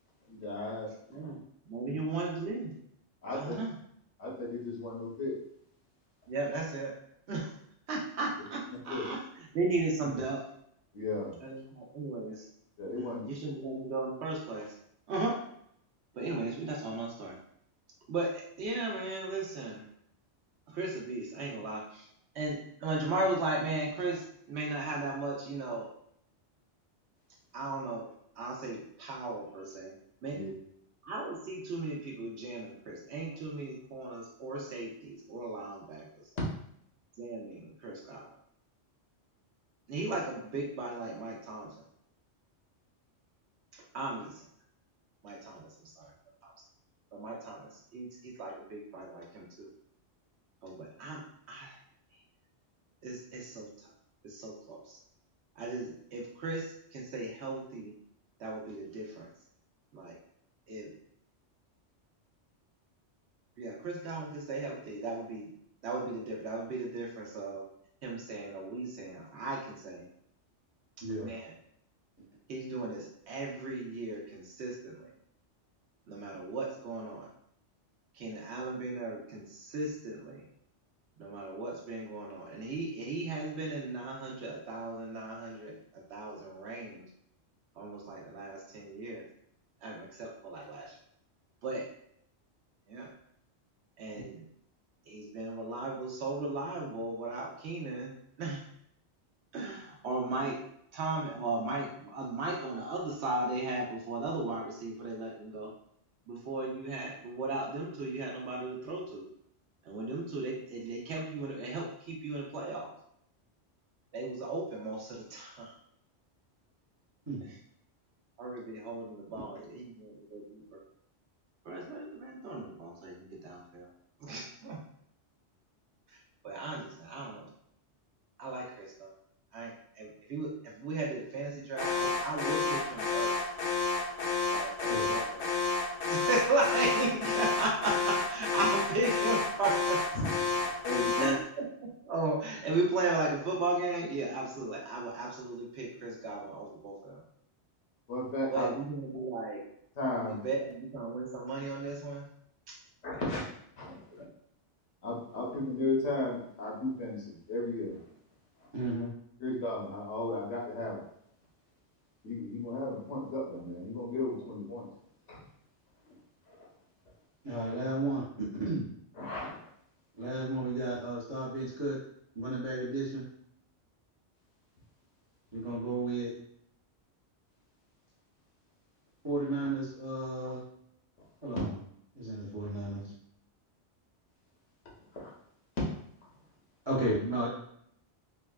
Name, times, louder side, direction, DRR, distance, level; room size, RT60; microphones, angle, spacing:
voice 1, 0.3-0.9 1.2-1.3 1.9-2.0 3.2-3.6 4.2-5.3 8.7-9.1 10.9-11.3 12.8-13.2 30.3-30.5 36.4-36.5 140.1-141.3 148.1-148.7 150.0-150.4 153.0-153.4 153.8-154.2 155.0-158.0 159.4-161.0 162.2-164.8 165.3-165.4 166.5-166.7 169.2-169.6 185.1-185.3, left 2 dB, 85° left, -4 dB, 1.2 m, -35 dB
voice 2, 1.7-2.7 3.3-3.7 6.3-6.9 7.3-7.5 7.9-9.2 9.5-10.5 11.4-12.4 13.0-14.7 15.1-15.4 16.1-17.4 18.1-19.8 20.7-22.0 22.3-24.2 24.5-25.9 27.5-28.1 28.4-29.9 30.2-30.4 31.0-36.0 37.2-38.3 39.9-41.7 43.9-44.3 45.2-45.7 46.0-46.1 46.4-46.5 47.1-47.6 47.9-49.7 50.6-51.2 51.5-51.7 53.0-53.7 54.2-54.8 55.6-57.9 58.4-59.3 59.9-60.2 60.7-60.9 63.6-65.5 65.8-67.6 68.0-70.1 71.2-71.5 72.5-75.1 76.1-77.3 78.2-80.4 81.2-85.8 86.1-87.1 87.8-89.2 89.8-90.9 91.6-91.9 92.9-93.1 94.0-94.5 95.1-98.1 98.4-98.6 99.5-100.6 100.9-105.7 106.3-109.3 109.9-112.9 114.1-115.7 118.4-120.8 121.7-123.9 124.2-124.8 126.4-127.5 128.4-129.1 129.5-133.3 134.5-135.5 136.1-140.0 141.2-147.2 148.5-149.6 150.3-152.2 152.7-152.8, right 2 dB, 70° right, -2 dB, 0.9 m, -36 dB
Alarm, 131.8-141.4, left 4 dB, 70° left, 0.9 m, -31 dB
voice 3, 158.7-159.1 167.4-168.8 170.2-172.0 172.3-173.2 175.5-176.3 179.2-180.6 181.4-181.7 182.1-183.0 186.9-187.5, right 2 dB, 25° right, -8 dB, 0.8 m, -33 dB
3.4 x 2.1 x 2.3 m, 0.69 s
omnidirectional pair, 1.2 m